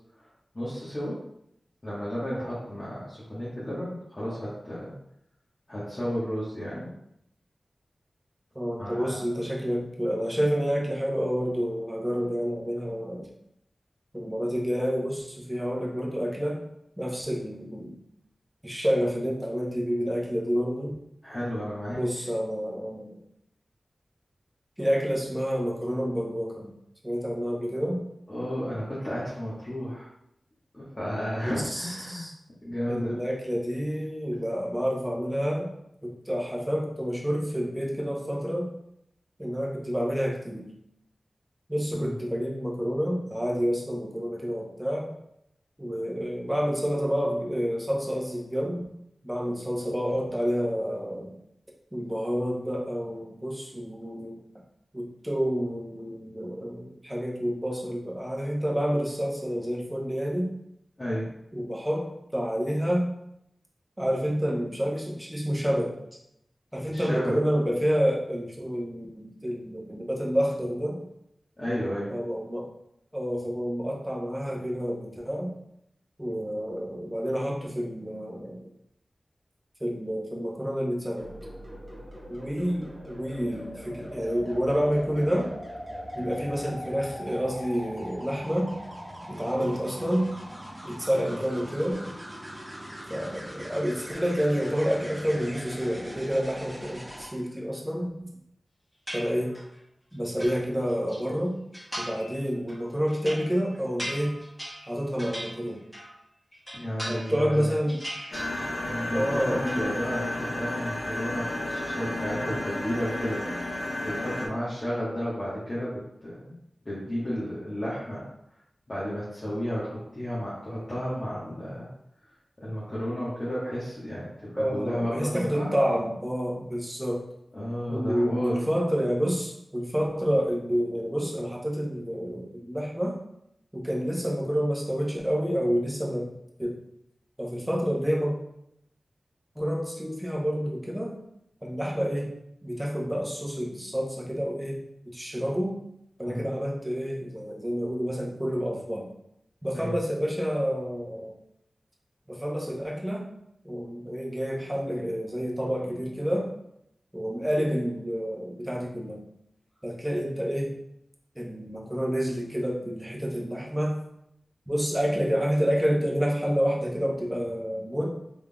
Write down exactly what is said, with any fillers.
نص سوا. لما اللبن يتحط مع سخونية اللبن خلاص هت هتسوي الرز يعني. اه انت بص، مع انت شكلك انا شايف ان هي اكله حلوه أوي برضه، هجرب يعني اعملها المرات الجايه. بص فيها هقول لك برضه اكله نفس ال- الشغف اللي انت عملت بيه بالاكله دي برضه. حلو أنا بص معاك. انا في اكله اسمها مكرونه مبكبكه، سمعت عنها قبل كده؟ اه أنا كنت قاعد في مطروح ف بص جامدة. الاكله دي ب- بعرف اعملها. كنت حرفيا كنت مشهور في البيت كده في فتره ان انا كنت بعملها كتير. بص مم. كنت بجيب مكرونه عادي، اصلا مكرونه كده وبتاع، وبعمل سلطة بقى في- آه، صلصة قصدي في جنب. بعمل صلصة بقى وأحط عليها البهارات بقى، وبص و- والثوم والحاجات والبصل بقى، عارف انت، بعمل الصلصة زي الفل يعني. أيوة. وبحط عليها، عارف انت ال- مش عارف اسمه اسمه شبت. عارف انت الشبت. المكرونة لما بيبقى فيها الف- ال- النبات الأخضر ده. أيوة أيوة. فبقوم اه فبقوم مقطع معاها كده بتاع، وبعدين أحطه في ال- في ال- في المكرونة اللي اتسلقت. و و في ك- يعني وانا بعمل كل ده بيبقى فيه مثلا فراخ، قصدي لحمه اتعملت اصلا، اتسلقت يعني وكده. ف او اتسلقت يعني يعتبر أك- اكتر من نص سوا، يعني كده كده اللحمه بتبقى بتستوي كتير اصلا. فانا ايه، بسويها كده بره، وبعدين والمكرونه بتتعمل كده اقوم ايه، حاططها مع المكرونه. يعني وبتقعد ال- مثلا المكرونة اه دي عبارة عن إنك بتعمل مكرونة بالصوصات بتاعتها التتبيلة وكده، بتحط معاها الشغل ده، وبعد كده بت... بتجيب ال- اللحمة بعد ما تسويها وتحطيها مع تحطها مع ال- المكرونة وكده، بحيث يعني تبقى كلها اه واخدة بحيث من تاخد بعض. الطعم، اه بالظبط. اه ده و- حوار. والفترة يعني بص، والفترة اللي يعني بص أنا حطيت ال- اللحمة، وكان لسه المكرونة ما استوتش قوي أو لسه ما كده. ففي الفترة اللي هي المكرونة بتستوي فيها برضو كده، اللحمة إيه، بتاخد بقى الصوص الصلصة كده وإيه، بتشربه. فأنا كده مم. عملت إيه، زي, زي ما يقولوا مثلا كله بقى في بعض. أيوة. بخلص يا باشا، بخلص الأكلة، وأقوم إيه جايب حل، آه، زي طبق كبير كده، وأقوم قالب ال- بتاع دي كلها. هتلاقي انت ايه، المكرونه نزلت كده بالحتت اللحمه. بص اكله كده، عارف انت الاكله اللي بتعملها في حله واحده كده وبتبقى موت.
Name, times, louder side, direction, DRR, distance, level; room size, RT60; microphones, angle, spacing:
voice 1, 0.5-1.1 1.8-4.8 5.7-6.9 8.8-9.2 21.2-22.0 28.3-30.1 30.7-32.2 32.6-33.1 34.3-34.4 42.0-42.1 61.0-61.3 66.9-67.3 71.6-72.1 91.2-91.4 106.7-107.7 108.8-113.4 114.0-116.5 116.8-118.2 118.9-121.9 122.6-125.7 127.5-128.5 146.2-146.4 149.7-149.9, equal, 35° left, -9 dB, 1.2 m, -32 dB
voice 2, 8.5-13.3 14.1-16.6 17.0-17.9 18.6-21.0 21.9-23.2 24.8-26.7 27.0-28.0 31.4-32.3 32.9-35.7 36.0-38.7 39.4-40.7 41.7-45.1 45.8-48.8 49.2-51.4 51.9-54.4 54.9-60.5 61.5-63.1 64.0-66.0 66.7-71.0 72.1-72.7 73.1-75.5 76.2-78.6 79.8-81.3 82.3-85.5 86.1-88.7 89.3-90.3 90.8-92.1 93.1-98.3 99.1-99.6 100.1-101.6 102.0-104.4 104.8-105.8 107.1-108.0 109.1-109.7 124.6-127.3 127.9-133.2 133.7-136.3 136.6-136.8 137.4-138.3 139.6-141.2 141.6-142.3 142.6-145.8 146.2-149.1 149.6-151.4 152.3-153.3 153.6-156.5 157.1-159.2 159.8-160.8 161.4-164.0 164.7-168.2, equal, 10° right, -2 dB, 0.9 m, -29 dB
sound 1, 81.2-97.3 99.2-99.5, equal, 25° right, 1.3 m, -41 dB
sound 2, 99.1-99.8 100.1-101.2 101.7-102.4 102.7-106.2 106.5-107.6 107.9-108.9 109.2-109.8, equal, 10° left, 1.4 m, -39 dB
sound 3, 108.3-114.5, left 1 dB, 60° left, 0.7 m, -32 dB
3.6 x 3.5 x 2.3 m, 0.76 s
wide cardioid pair, 55°, 0 cm